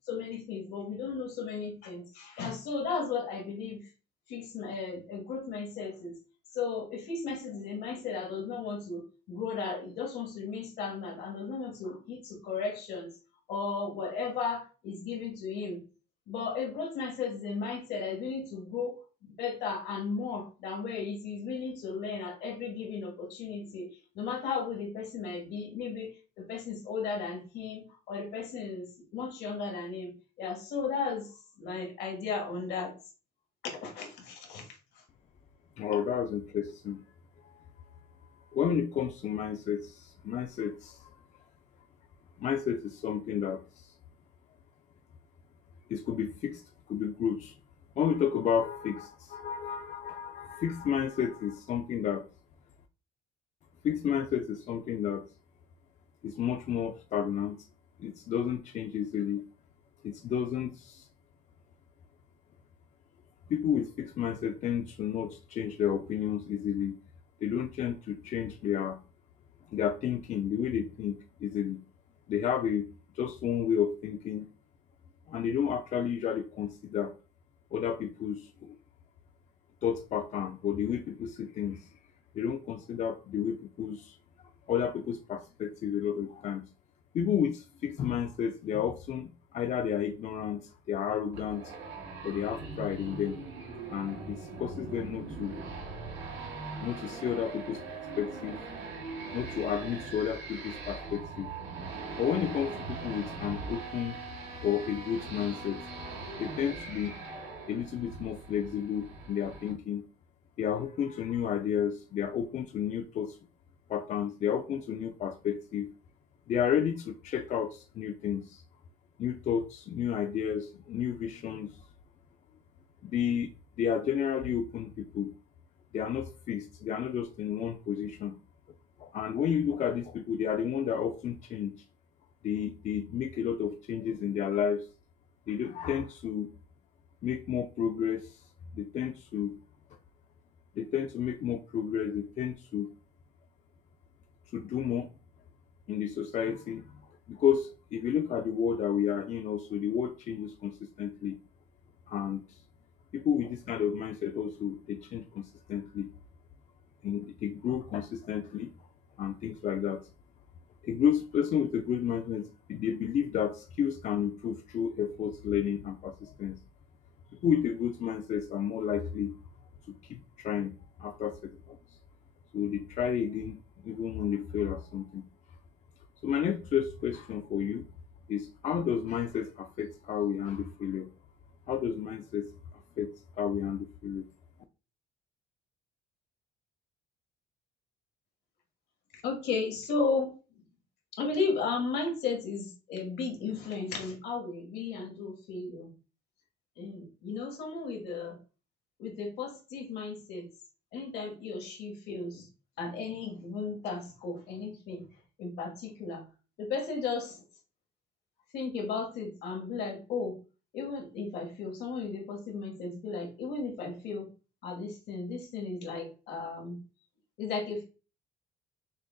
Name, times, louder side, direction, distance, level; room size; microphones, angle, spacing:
voice 1, 0.1-3.9 4.3-6.2 6.5-13.1 13.5-15.8 16.3-31.3 31.6-32.9 33.6-34.7 189.2-190.6 191.1-195.9 196.8-198.4 199.0-200.5 200.9-202.5 202.8-205.1 205.4-206.3 206.6-207.4 208.5-210.4 210.7-214.3 214.6-216.8 217.4-217.8, left 5 dB, 75° left, 1.6 m, -35 dB
voice 2, 35.8-37.0 37.4-38.0 38.4-41.1 42.4-43.9 45.9-47.6 48.0-52.2 53.8-55.3 56.2-57.7 58.0-59.4 60.0-61.1 63.5-67.0 67.4-69.0 69.7-71.8 72.3-72.9 73.1-74.5 75.3-77.1 77.7-78.7 79.8-81.9 82.3-84.2 84.7-86.6 87.1-91.7 92.2-93.4 93.9-95.6 96.8-98.6 99.3-101.5 102.2-104.2 104.5-105.8 106.4-107.2 107.7-110.0 110.6-113.4 113.9-115.9 116.5-118.6 119.2-121.8 123.0-123.5 123.8-125.3 125.9-128.4 129.0-131.8 132.4-134.9 135.5-136.5 137.2-138.5 138.7-139.6 140.7-142.9 144.5-145.1 145.9-147.0 147.3-151.4 152.1-152.6 153.1-156.1 157.0-158.7 159.2-160.0 160.8-166.6 167.4-169.3 169.9-170.7 171.0-171.8 172.5-175.2 176.2-177.9 178.3-181.1 181.7-184.2, left 8 dB, 45° left, 0.4 m, -31 dB
sound 1, 91.3-109.7, right 3 dB, 80° right, 1.3 m, -41 dB
6.3 x 2.4 x 2.3 m
cardioid pair, 110°, 17 cm